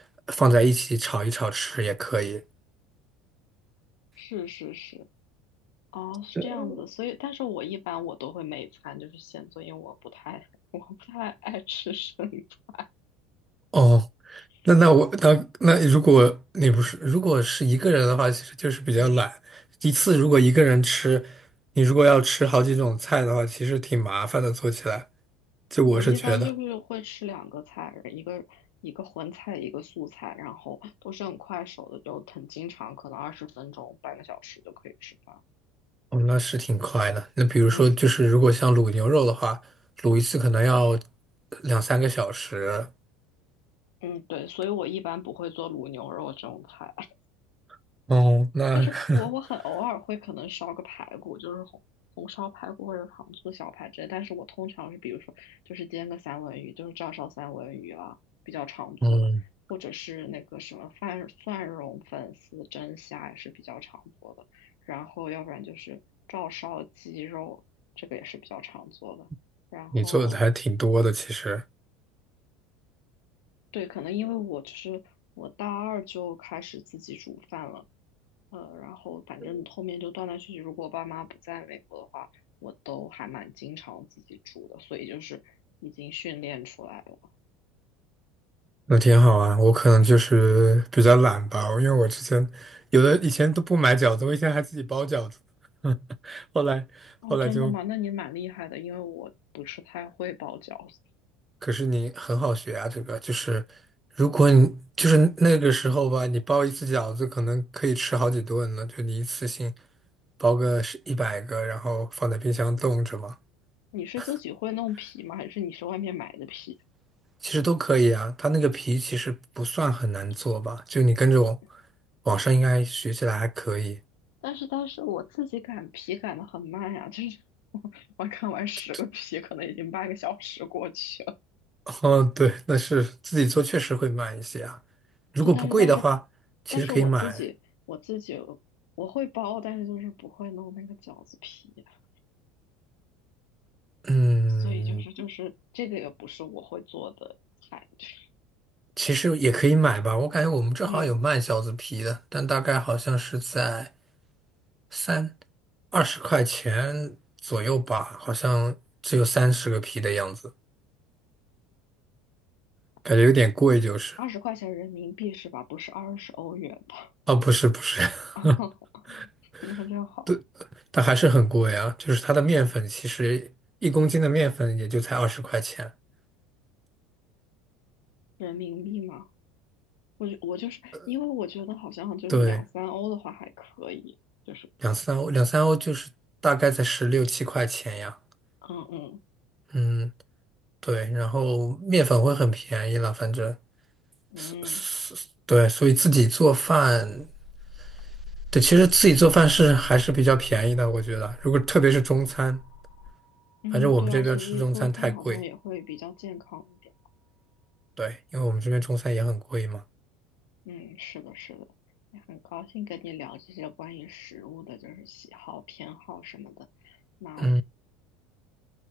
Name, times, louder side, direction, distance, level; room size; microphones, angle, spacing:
voice 1, 0.3-2.4 6.4-6.8 13.7-19.3 19.8-21.4 21.8-25.0 25.7-26.5 36.1-39.6 40.0-41.0 41.5-42.9 48.1-49.2 59.0-59.4 69.9-71.6 88.9-95.3 95.8-97.7 101.6-103.6 104.2-109.7 110.4-113.3 117.4-121.6 122.3-124.0 131.9-134.8 135.3-136.2 136.7-137.3 144.0-145.0 149.0-153.9 154.9-155.3 155.9-157.2 157.4-158.7 159.0-160.4 163.0-164.2 167.3-168.6 169.1-169.3 169.5-169.7 170.3-170.4 170.9-173.5 173.8-175.9 182.3-182.6 184.8-186.1 186.4-188.2 189.7-190.1 190.8-193.6 194.4-197.3 198.5-202.6 203.7-205.4 208.0-209.8 217.4-217.6, right 2 dB, 10° right, 0.3 m, -22 dB
voice 2, 4.2-5.1 5.9-10.5 10.7-12.4 12.7-12.9 18.9-19.2 25.8-35.4 37.7-37.9 44.0-47.1 48.7-51.7 52.2-58.2 58.5-59.3 59.7-66.0 66.3-67.6 68.0-69.3 69.7-70.4 73.7-75.0 75.4-77.8 78.5-82.3 82.6-85.5 85.8-87.2 90.0-90.1 97.2-101.0 113.9-116.8 124.4-127.4 127.7-131.4 135.4-136.0 136.7-137.5 137.9-138.6 139.0-142.0 144.6-147.3 147.7-148.3 150.9-151.1 164.2-167.1 168.4-168.7 169.0-169.3 169.6-170.3 178.4-179.3 180.2-184.1 184.5-184.7 188.6-189.2 194.3-194.8 203.6-206.8 210.7-211.7 212.1-217.6, left 12 dB, 85° left, 0.7 m, -36 dB
sound 1, 197.2-206.5, left 4 dB, 35° left, 0.9 m, -42 dB
4.4 x 2.6 x 4.1 m
cardioid pair, 175°, 0 cm